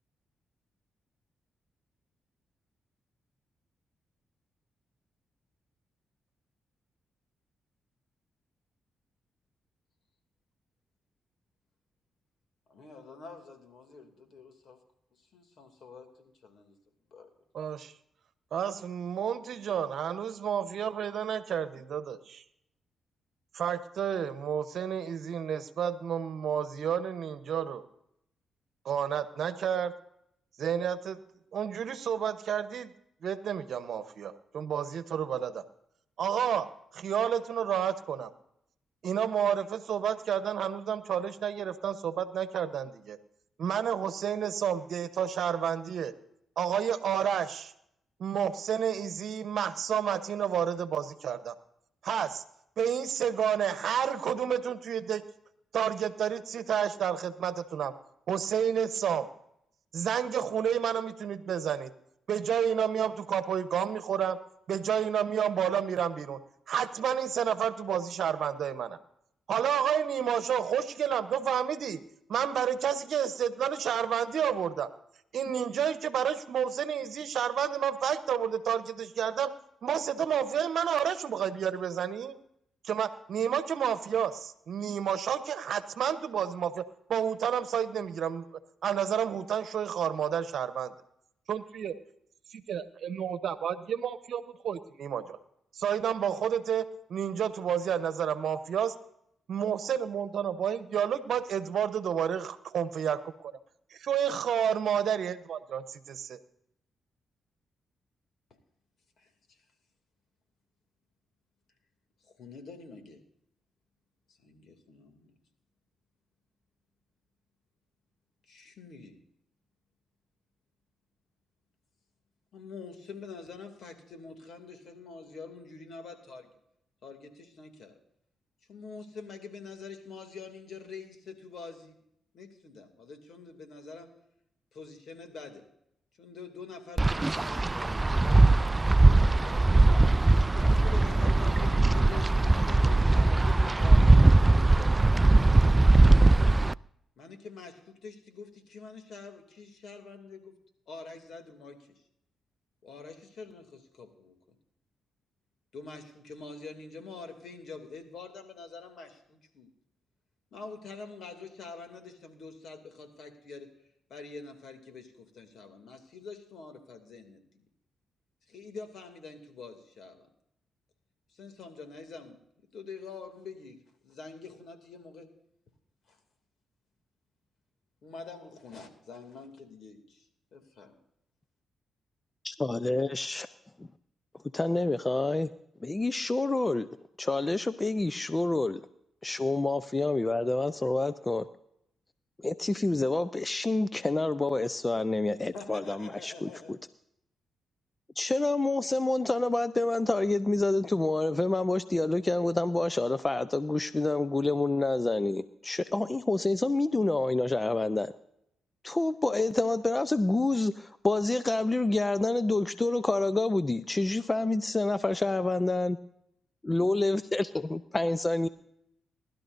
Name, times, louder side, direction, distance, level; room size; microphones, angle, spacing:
voice 1, 12.7-14.8 15.2-16.8 17.1-17.3 109.2-109.6 112.2-113.2 114.3-115.4 118.5-119.2 122.5-126.6 127.0-128.0 128.7-132.0 132.3-134.1 134.7-135.6 136.2-139.7 140.5-145.1 147.2-150.5 150.9-151.9 152.8-154.6 155.7-159.7 160.5-163.7 164.1-167.6 168.5-170.3 171.3-172.4 172.7-175.3 176.1-176.2 178.0-180.9 195.5-196.8, left 4 dB, 70° left, 2.6 m, -46 dB
voice 2, 17.5-17.9 18.5-22.4 23.5-27.8 28.8-29.9 30.6-31.2 31.5-32.9 33.2-35.6 36.2-36.7 36.9-38.3 39.0-43.2 43.6-46.1 46.6-47.7 48.2-51.5 52.0-52.4 52.8-55.2 55.7-57.9 58.3-59.3 59.9-61.9 62.3-64.4 64.7-66.4 66.7-69.0 69.5-72.0 72.3-74.9 75.3-79.5 79.8-82.4 82.8-88.5 88.8-90.9 91.5-91.9 92.5-95.4 95.7-96.8 97.1-98.9 99.5-103.5 103.9-106.4, right 8 dB, 70° right, 0.9 m, -30 dB
Wind, 137.0-146.7, right 2 dB, 25° right, 0.3 m, -21 dB
voice 3, 182.4-183.5 183.8-183.9 184.5-185.5 185.8-186.9 187.2-188.8 189.2-191.5 192.4-196.8 198.2-208.1 208.8-216.0 216.6-218.5, left 2 dB, 25° left, 0.6 m, -28 dB
21.0 x 12.0 x 2.6 m
supercardioid pair, 50°, 0 cm